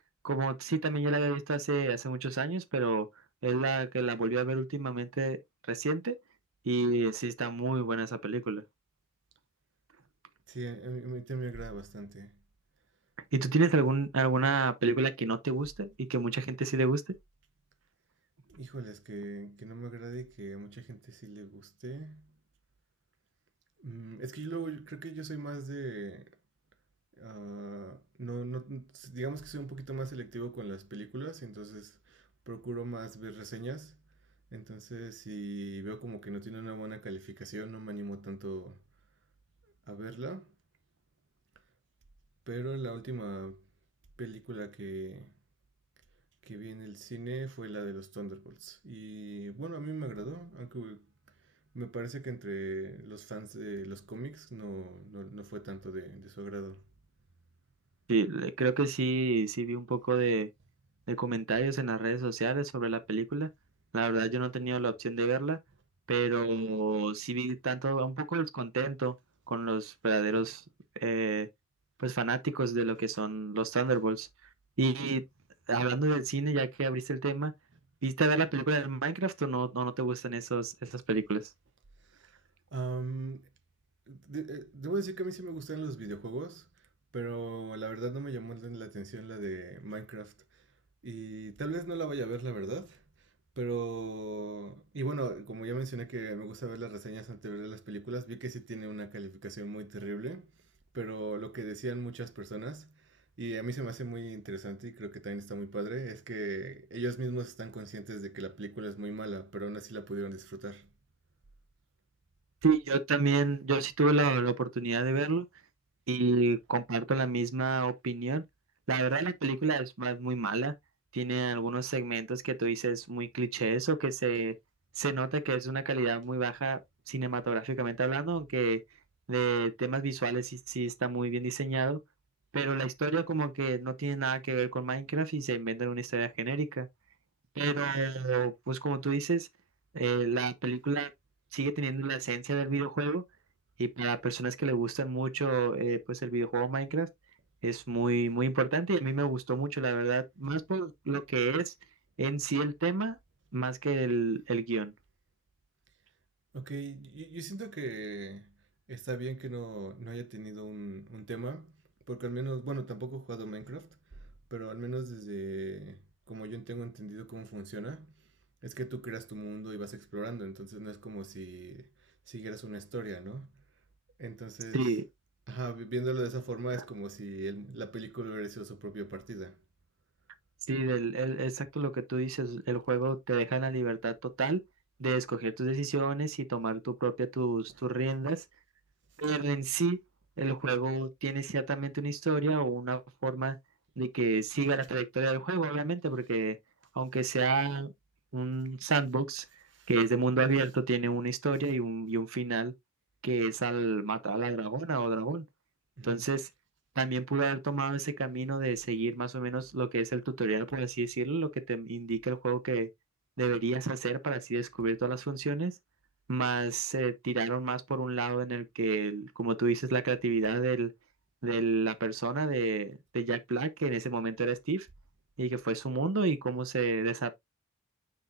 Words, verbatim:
Como sí, también ya la había visto hace hace muchos años, pero es la que la volví a ver últimamente reciente, y sí está muy buena esa película. Sí, a mí, a mí también me agrada bastante. ¿Y tú tienes algún alguna película que no te guste y que mucha gente sí le guste? Híjoles, que, que no me agrade que a mucha gente sí le guste. Mm, es que yo luego yo creo que yo soy más de... ah, no, no, digamos que soy un poquito más selectivo con las películas, entonces procuro más ver reseñas. Entonces, si veo como que no tiene una buena calificación, no me animo tanto a verla. Pero la última película que, que vi en el cine fue la de los Thunderbolts. Y bueno, a mí me agradó, aunque me parece que entre los fans de los cómics no, no, no fue tanto de, de su agrado. Sí, le creo que sí sí vi un poco de de comentarios en las redes sociales sobre la película. La verdad, yo no he tenido la opción de verla, pero sí vi tanto un poco descontento con los verdaderos, eh, pues, fanáticos de lo que son los Thunderbolts. Y hablando del cine, ya que abriste el tema, ¿viste a ver la película de Minecraft o no o no te gustan esos esas películas? Am, de- eh, debo decir que a mí sí me gustan los videojuegos, pero la verdad no me llamó la atención la de Minecraft. Y tal vez no la vaya a ver, la verdad. Pero... Y bueno, como ya mencioné que me gusta ver las reseñas antes de ver las películas, vi que sí tiene una calificación muy terrible. Pero lo que decían muchas personas, y a mí se me hace muy interesante y creo que también está muy padre, es que ellos mismos están conscientes de que la película es muy mala, pero aún así la pudieron disfrutar. Sí, yo también, yo sí tuve la la oportunidad de verlo y comparto la misma opinión. La verdad, la película es ma- muy mala. Tiene algunos segmentos que tú dices muy clichés o que se, se nota que es una calidad muy baja cinematográficamente hablando, aunque de temas visuales sí, sí está muy bien diseñado. Pero la historia como que no tiene nada que ver con Minecraft y se inventan una historia genérica. Pero, pues como tú dices, eh, la película sigue teniendo la esencia del videojuego y para personas que le gustan mucho, eh, pues el videojuego Minecraft es muy, muy importante y a mí me gustó mucho, la verdad, más por lo que es en sí el tema, más que el, el guión. Ok, yo, yo siento que está bien que no, no haya tenido un, un tema, porque al menos, bueno, tampoco he jugado Minecraft, pero al menos desde como yo tengo entendido cómo funciona, es que tú creas tu mundo y vas explorando, entonces no es como si siguieras una historia, ¿no? Entonces, Sí, ajá, vi- viéndolo de esa forma es como si el- la película hubiera sido su propia partida. sí, del, el- exacto lo que tú dices, el juego te deja la libertad total de escoger tus decisiones y tomar tu propia, tus, tus riendas. Pero en sí, el juego tiene ciertamente una historia o una forma de que siga la trayectoria del juego, obviamente, porque aunque sea un sandbox que es de mundo abierto, tiene una historia y un, y un final que es al matar a la dragona o dragón. Ujú. Entonces, también pude haber tomado ese camino de seguir más o menos lo que es el tutorial, por así decirlo, lo que te indica el juego que deberías hacer para así descubrir todas las funciones más se tiraron más por un lado en el que, el- como tú dices, la creatividad del, de la persona de, de Jack Black, que en ese momento era Steve, y que fue su mundo y cómo se desarrolló.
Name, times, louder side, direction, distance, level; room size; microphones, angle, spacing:
voice 1, 0.2-3.1 3.4-5.4 5.7-6.1 6.6-8.6 13.3-17.0 58.1-60.5 61.1-63.5 63.9-65.6 66.1-69.1 69.5-70.6 71.0-71.5 72.0-74.3 74.8-75.2 75.7-77.5 78.0-81.4 112.6-115.4 116.1-118.4 118.9-120.7 121.1-124.5 125.0-126.8 127.1-128.8 129.3-132.0 132.5-136.9 137.6-139.5 139.9-141.1 141.5-143.2 143.8-147.1 147.6-151.7 152.2-153.2 153.5-154.9 174.7-175.0 180.7-184.6 185.0-188.4 189.2-190.0 190.4-193.6 194.0-196.6 197.0-197.9 198.3-199.4 199.9-202.7 203.2-205.4 206.0-206.5 207.0-212.9 213.4-215.7 216.3-220.9 221.4-224.9 225.4-227.3, right 4 dB, 85° right, 0.9 m, -30 dB
voice 2, 10.5-12.4 18.5-22.3 23.8-26.3 27.2-34.0 34.5-38.8 39.6-40.5 42.5-43.6 44.2-45.3 46.5-51.1 51.7-56.8 64.1-64.3 70.4-70.5 82.2-82.3 82.7-83.5 84.1-86.7 87.1-90.6 91.0-93.0 93.6-100.5 100.9-110.9 150.4-150.6 156.5-158.5 158.9-161.7 162.1-166.0 166.3-168.1 168.6-173.5 174.2-174.9 175.5-179.6 189.2-189.3 199.7-199.9 206.0-206.2, right 3 dB, 60° right, 0.8 m, -39 dB
6.7 x 5.5 x 2.6 m
head